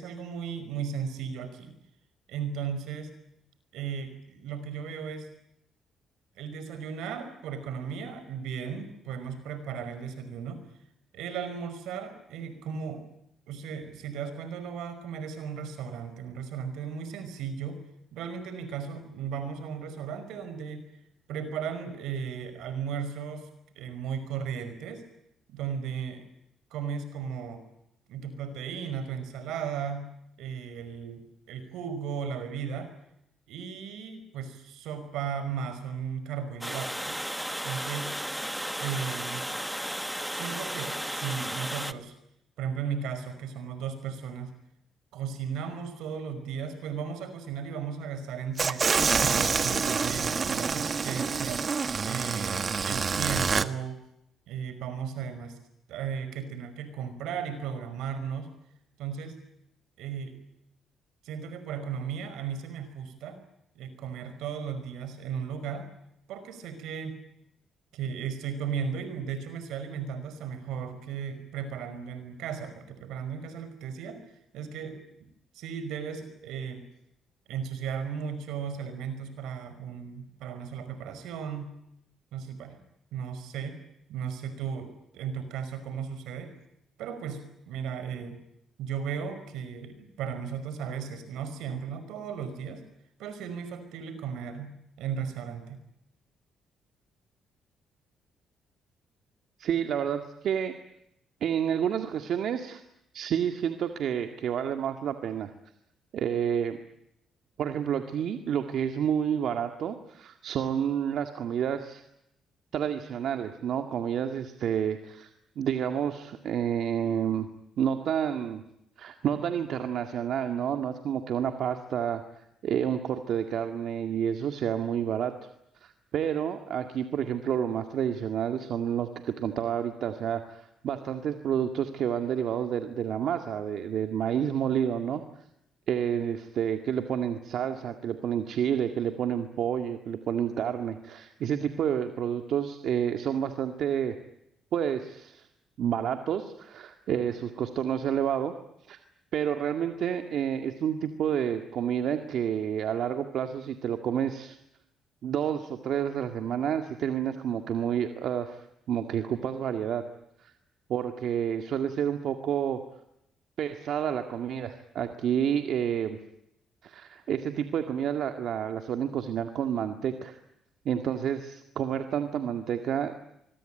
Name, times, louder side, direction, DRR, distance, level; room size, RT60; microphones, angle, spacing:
voice 1, 0.0-1.8 2.3-3.1 3.7-5.3 6.4-10.6 11.1-13.0 13.5-17.8 18.1-20.8 21.3-23.5 23.8-25.0 25.5-26.2 26.7-27.6 28.1-30.1 30.4-32.9 33.5-37.2 37.6-38.1 38.8-39.4 40.3-42.1 42.6-44.5 45.1-51.6 52.0-54.0 54.5-55.6 55.9-58.5 59.0-59.4 60.0-60.4 61.2-63.4 63.8-65.9 66.3-67.2 67.9-74.2 74.5-75.0 75.5-76.9 77.5-81.7 82.3-82.8 83.1-83.8 84.1-86.5 87.0-88.4 88.8-92.8 93.2-95.8, right 7 dB, 90° right, 11 dB, 5.3 m, -36 dB
Water, 36.6-41.9, equal, ahead, 1.3 m, -34 dB
sound 1, 48.6-53.7, right 5 dB, 40° right, 1.4 m, -27 dB
voice 2, 99.6-100.8 101.4-102.8 103.1-105.5 106.1-106.8 107.6-112.0 112.7-115.3 115.6-117.5 117.8-118.6 119.0-122.2 122.6-125.3 125.8-135.2 135.9-144.2 144.7-145.5 145.8-148.5 148.9-149.0 149.3-154.6 155.2-160.0 160.4-160.5 160.9-162.8 163.6-166.2 166.8-170.4 170.9-173.3, right 9 dB, 70° right, 7 dB, 2.0 m, -29 dB
24.5 x 23.0 x 9.1 m, 0.80 s
cardioid pair, 90°, 0 cm